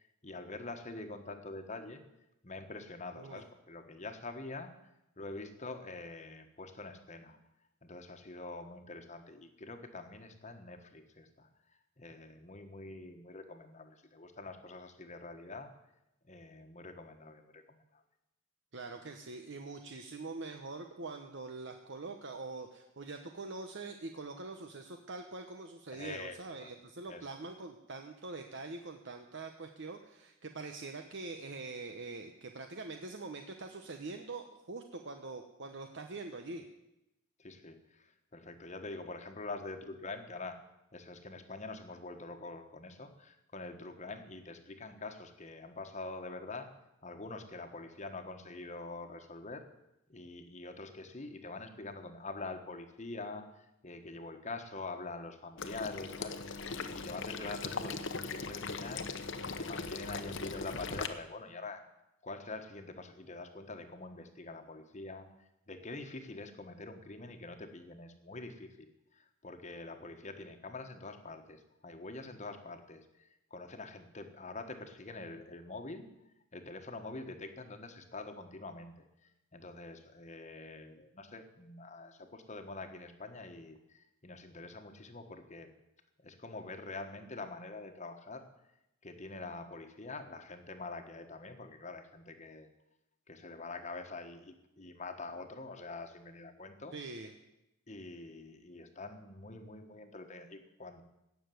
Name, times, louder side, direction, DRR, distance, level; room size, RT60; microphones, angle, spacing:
voice 1, 0.2-2.0 2.4-4.7 5.2-7.4 7.8-11.5 12.0-15.7 16.3-18.0 25.9-26.7 27.1-27.2 37.4-40.6 40.9-46.7 47.0-49.6 50.1-59.1 59.5-61.8 62.2-65.3 65.7-68.9 69.1-76.1 76.5-79.0 79.5-85.7 86.2-88.4 89.0-92.7 93.3-96.9 97.9-101.0, left 3 dB, 35° left, 7 dB, 1.4 m, -45 dB
voice 2, 18.7-36.7 96.9-97.3, right 3 dB, 55° right, 5 dB, 1.0 m, -44 dB
Water / Liquid, 55.6-61.1, left 4 dB, 60° left, 1.0 m, -39 dB
17.0 x 7.0 x 9.4 m, 0.90 s
head